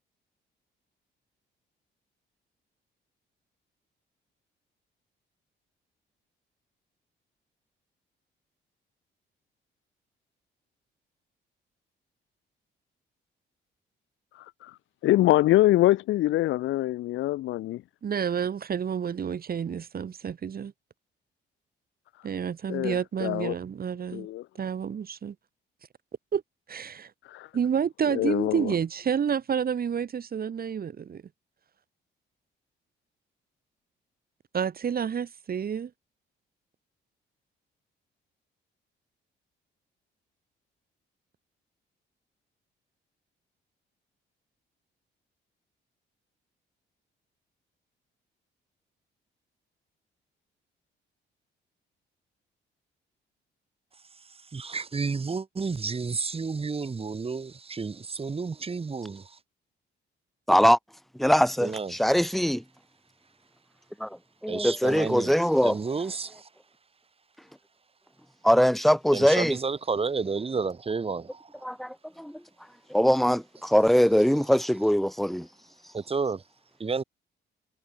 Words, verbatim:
این مانیو اینوایت میدی ریحانه میاد مانی؟ نه من خیلی با مانی اوکی نیستم سپی جان. حقیقتا اه، بیاد من دعوا میرم. آره دعوا میشه. اینوایت اه، دادیم بابا. دیگه چل نفر آدم اینوایتش دادن نیومده دیگه. آتیلا هستی؟ حیوان جنسی و بیار بالا کی سالوم کی بود. سلام یه لحظه نه شریفی عشق چطوری منی. کجایی بابا؟ امروز آره امشب امشب یه کجایی؟ ذره کارهای اداری دارم کیوان. بابا من کارهای اداری میخواد چه گویی بخوری. چطور ایونت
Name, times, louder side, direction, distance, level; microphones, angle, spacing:
voice 1, 15.0-17.8 22.7-23.5 24.1-24.4 27.3-27.5 28.1-28.7, left 15 dB, 75° left, 0.6 m, -24 dB
voice 2, 18.0-20.7 22.2-24.3 24.6-25.3 26.3-26.4 26.7-27.1 27.5-31.2 34.5-35.9, right 7 dB, 50° right, 3.0 m, -29 dB
voice 3, 54.2-59.4 61.6-62.0 64.5-65.3 65.6-66.5 69.1-71.6 75.9-76.4 76.8-77.0, right 4 dB, 30° right, 2.7 m, -31 dB
voice 4, 60.5-60.8 61.2-62.6 64.0-64.1 64.4-65.8 68.4-69.6 71.6-72.4 72.9-75.5, equal, ahead, 0.5 m, -22 dB
cardioid pair, 90°, 20 cm